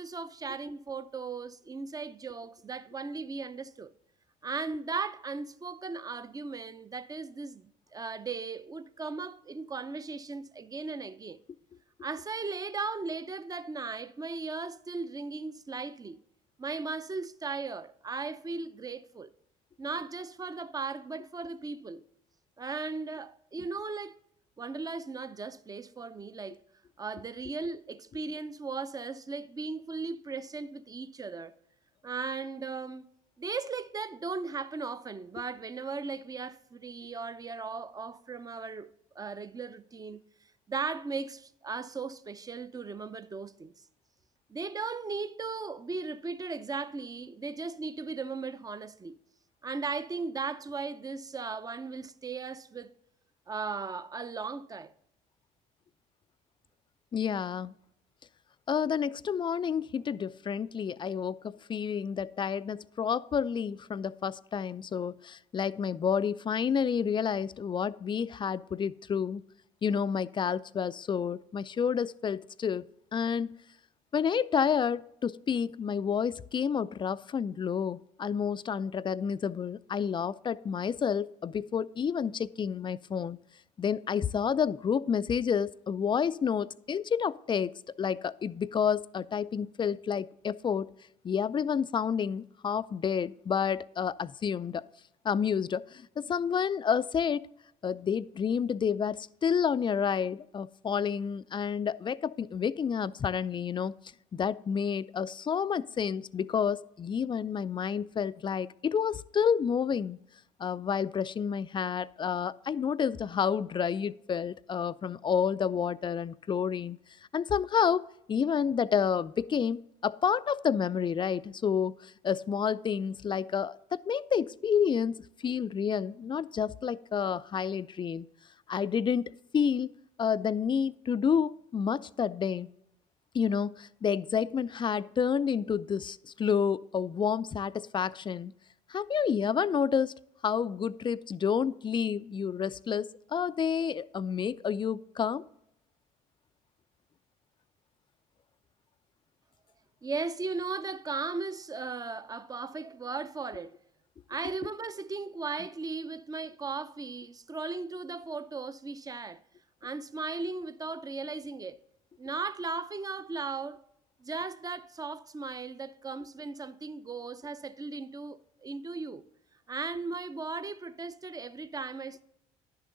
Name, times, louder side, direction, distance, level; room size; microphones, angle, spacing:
voice 1, 0.0-3.9 4.4-11.4 12.0-16.2 16.6-19.3 19.8-22.0 22.6-24.2 24.6-26.6 27.0-31.6 32.0-33.0 33.4-38.9 39.2-40.2 40.7-43.7 44.5-49.2 49.6-52.9 53.5-54.9 150.0-153.8 154.3-159.4 159.8-161.8 162.2-163.8 164.2-169.2 169.7-172.2, right 4 dB, 20° right, 0.6 m, -37 dB
voice 2, 57.1-57.7 58.7-69.4 69.8-72.9 73.1-73.5 74.1-83.4 83.8-87.7 88.0-90.9 91.2-94.9 95.2-97.4 97.8-104.0 104.3-110.2 110.6-117.0 117.3-125.1 125.4-128.3 128.7-129.9 130.2-132.7 133.3-138.5 138.9-145.4, left 7 dB, 25° left, 0.4 m, -30 dB
10.5 x 6.5 x 3.9 m
hypercardioid pair, 60°, 18 cm